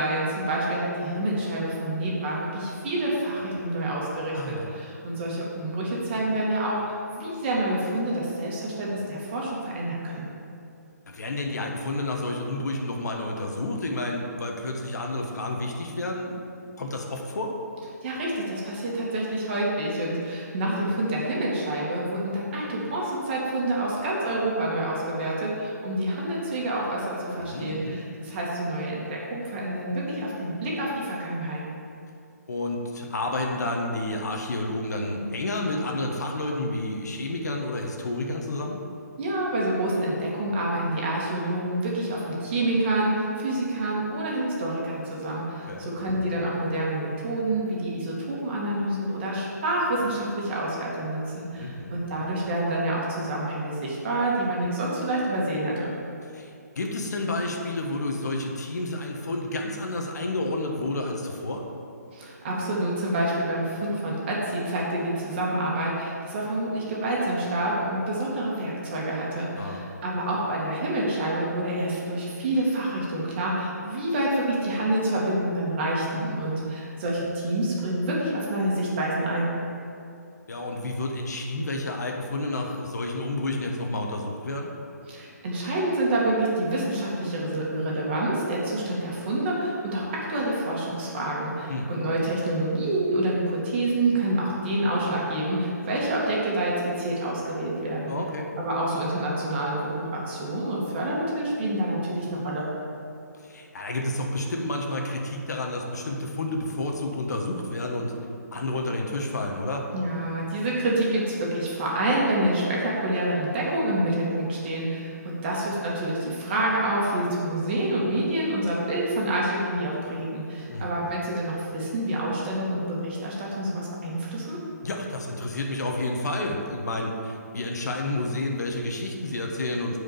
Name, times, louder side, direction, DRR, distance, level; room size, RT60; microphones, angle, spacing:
voice 1, 0.0-10.2 18.0-31.6 39.2-55.9 62.1-79.5 85.1-98.2 98.6-102.7 109.9-124.6, right 1 dB, 35° right, -4 dB, 2.3 m, -27 dB
voice 2, 4.3-4.7 11.1-16.4 16.8-17.6 27.4-28.0 32.5-38.8 45.7-45.9 51.6-52.0 56.3-61.6 69.6-69.8 76.5-76.6 80.5-84.7 91.7-91.9 98.1-98.5 103.4-108.1 108.5-109.9 120.7-120.9 124.8-130.0, left 2 dB, 70° left, 1 dB, 1.4 m, -30 dB
8.9 x 5.0 x 7.1 m, 2.5 s
hypercardioid pair, 150°, 10 cm